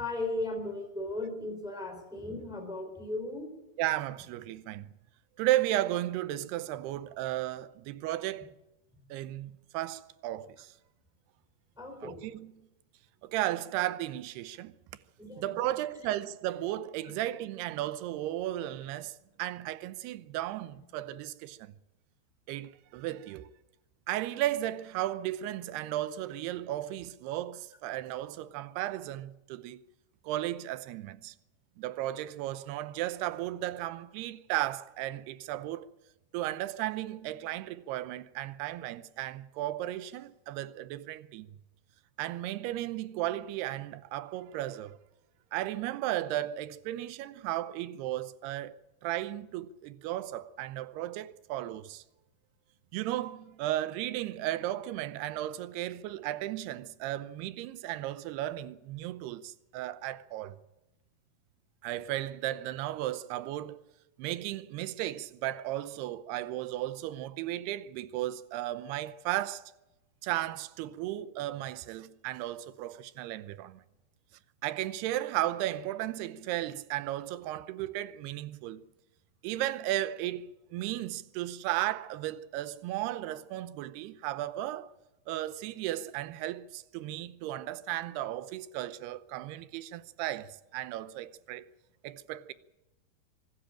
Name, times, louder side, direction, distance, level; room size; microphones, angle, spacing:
voice 1, 0.0-3.5 8.9-9.0 11.8-12.2 15.2-15.5 17.0-17.1, left 2 dB, ahead, 3.4 m, -36 dB
voice 2, 3.8-4.9 5.4-8.5 9.1-10.7 12.0-12.5 13.2-14.7 15.4-21.7 22.5-23.5 24.1-29.8 30.2-31.3 31.8-35.9 36.3-41.5 42.2-45.0 45.5-52.0 52.9-60.6 61.8-63.8 64.2-69.7 70.2-73.8 74.6-78.8 79.4-84.9 85.3-91.7 92.0-92.5, right 14 dB, 80° right, 2.9 m, -35 dB
25.0 x 13.0 x 8.9 m
omnidirectional pair, 4.6 m